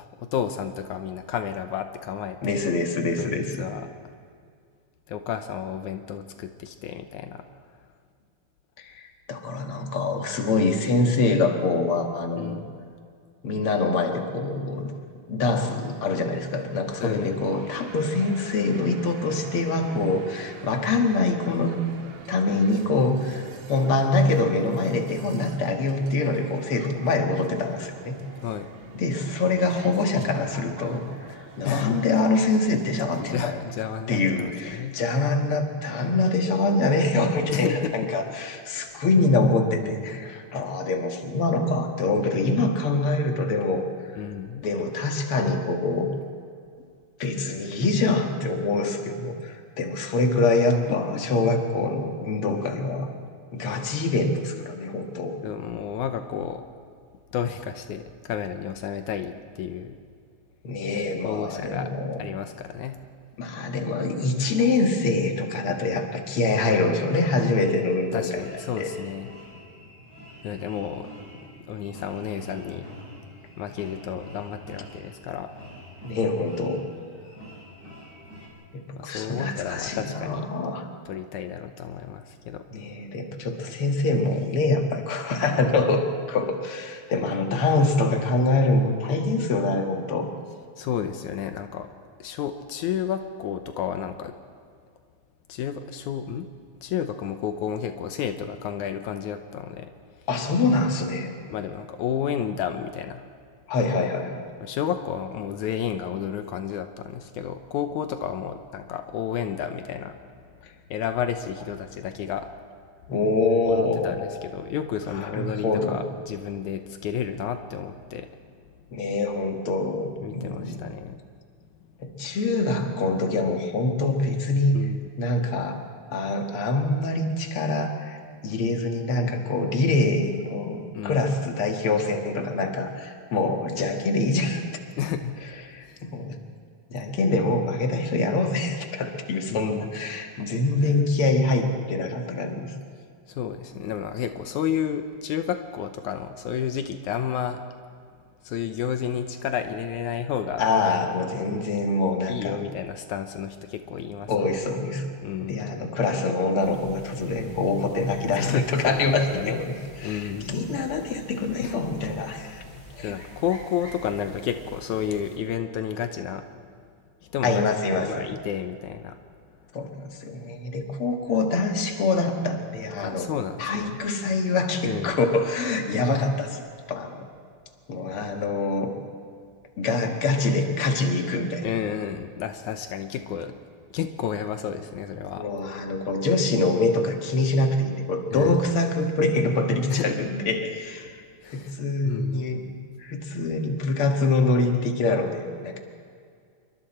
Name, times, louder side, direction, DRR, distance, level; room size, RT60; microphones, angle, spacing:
voice 1, 0.0-2.6 3.2-3.9 5.1-7.4 12.4-12.7 17.0-17.5 28.4-28.7 31.6-32.0 33.2-35.0 37.5-37.9 39.8-40.1 44.2-44.7 52.6-52.9 55.4-56.6 57.3-60.0 61.2-61.9 62.2-63.0 66.7-66.9 68.1-69.3 70.4-71.1 71.7-72.9 73.6-75.5 79.0-80.4 81.1-82.6 85.6-85.7 90.8-91.9 92.2-94.3 95.5-96.5 96.8-99.9 101.5-103.3 104.6-110.1 110.9-112.5 113.7-118.3 120.2-121.2 124.7-125.1 130.9-131.2 135.0-135.4 135.9-136.0 139.5-139.9 143.3-147.6 148.4-150.6 152.3-154.3 155.2-155.7 158.4-159.6 160.0-160.5 161.6-161.8 162.7-166.4 167.3-167.7 168.0-169.2 173.0-174.0 174.8-175.2 181.6-183.5 183.9-185.4 188.3-188.6 189.9-190.3 191.4-191.8 192.0-192.6, left 9 dB, 85° left, 7 dB, 2.3 m, -31 dB
voice 2, 2.4-3.7 8.8-9.0 9.3-12.6 13.4-14.9 15.3-21.7 22.3-28.2 28.9-33.6 34.1-43.9 44.6-46.1 47.2-53.1 53.5-55.4 60.6-62.2 63.4-68.4 68.8-68.9 76.0-76.8 78.9-80.9 82.7-90.3 100.3-101.3 103.7-104.4 113.1-114.6 115.1-116.0 118.9-120.8 122.0-124.8 125.2-125.8 126.1-128.2 128.4-134.6 135.7-136.4 136.9-142.7 150.6-152.6 154.3-155.1 155.5-159.7 160.0-162.6 163.0-163.2 167.4-168.3 169.7-173.3 173.6-177.2 177.9-178.9 179.8-181.7 185.4-191.1 191.5-192.6 193.0-195.8, left 3 dB, 50° left, 3 dB, 2.4 m, -25 dB
sound 1, 15.7-33.6, right 3 dB, 55° right, 2.5 m, -45 dB
sound 2, 67.0-78.5, left 1 dB, 30° left, 7.1 m, -45 dB
sound 3, 156.6-165.4, left 1 dB, 15° left, 4.7 m, -46 dB
27.5 x 23.5 x 4.4 m, 2.2 s
omnidirectional pair, 3.4 m